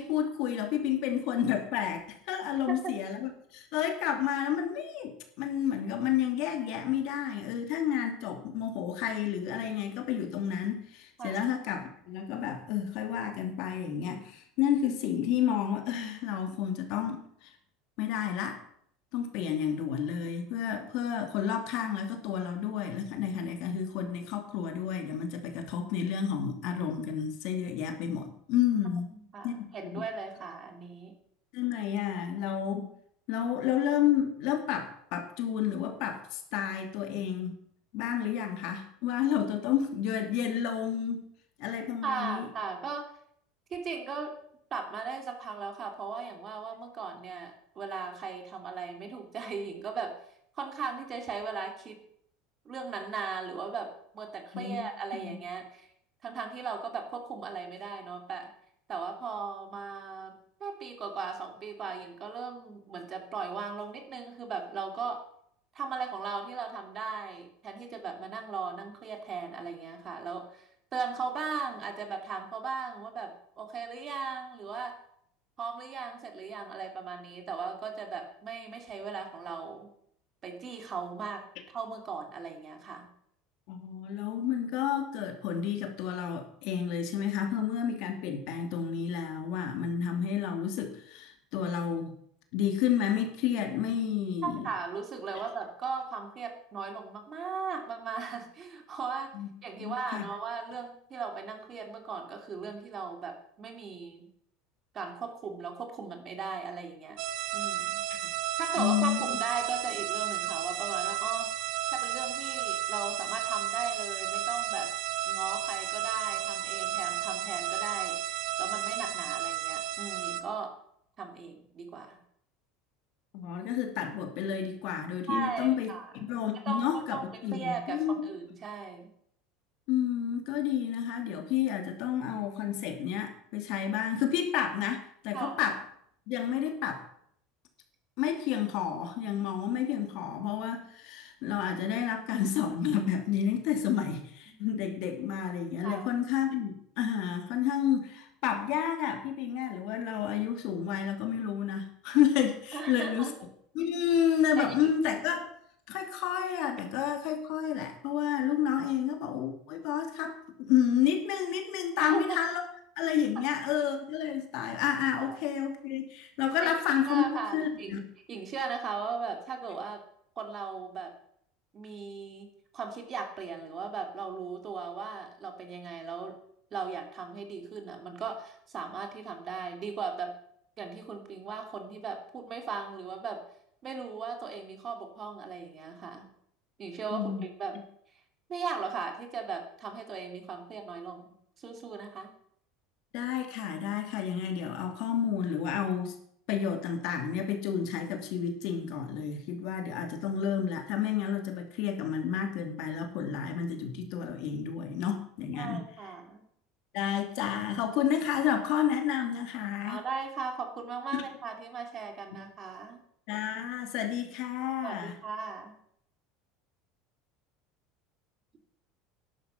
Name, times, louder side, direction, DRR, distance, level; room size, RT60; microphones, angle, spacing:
voice 1, 0.0-17.5 18.0-18.6 19.1-29.1 29.4-29.5 29.9-30.0 31.5-32.9 33.3-37.5 37.9-41.2 41.6-42.5 54.5-54.9 55.2-55.3 83.7-92.2 92.5-94.7 99.3-99.5 99.8-100.2 108.8-109.2 123.3-125.9 126.3-128.1 129.9-135.8 136.3-137.1 138.2-153.3 153.7-155.5 155.9-162.6 163.0-167.2 167.5-168.0 187.1-187.4 193.1-196.1 196.5-205.8 206.9-210.0 211.1-211.2 213.3-215.1, left 9 dB, 60° left, 5 dB, 2.5 m, -30 dB
voice 2, 29.1-31.1 42.0-43.1 43.7-44.4 44.7-50.2 50.5-52.0 52.6-55.9 56.2-58.5 58.9-65.2 65.7-75.0 75.6-79.9 80.4-83.1 94.4-99.4 99.6-104.3 104.9-107.2 107.5-108.0 108.6-111.5 111.9-114.9 115.2-120.8 121.2-122.2 125.3-126.3 126.5-127.2 127.5-129.1 135.3-135.6 144.5-144.6 145.8-146.1 152.7-153.3 154.6-154.9 162.0-162.4 165.2-165.4 166.6-166.7 167.1-170.0 170.4-171.1 171.7-172.5 172.7-176.4 176.7-180.3 180.8-183.4 183.8-186.3 186.8-187.8 188.5-191.3 191.6-192.3 205.6-206.4 209.8-213.0 214.8-215.8, right 5 dB, 25° right, 4 dB, 2.8 m, -38 dB
sound 1, 107.2-120.4, right 13 dB, 50° right, 1.0 m, -33 dB
12.0 x 12.0 x 5.8 m, 0.67 s
cardioid pair, 155°, 0 cm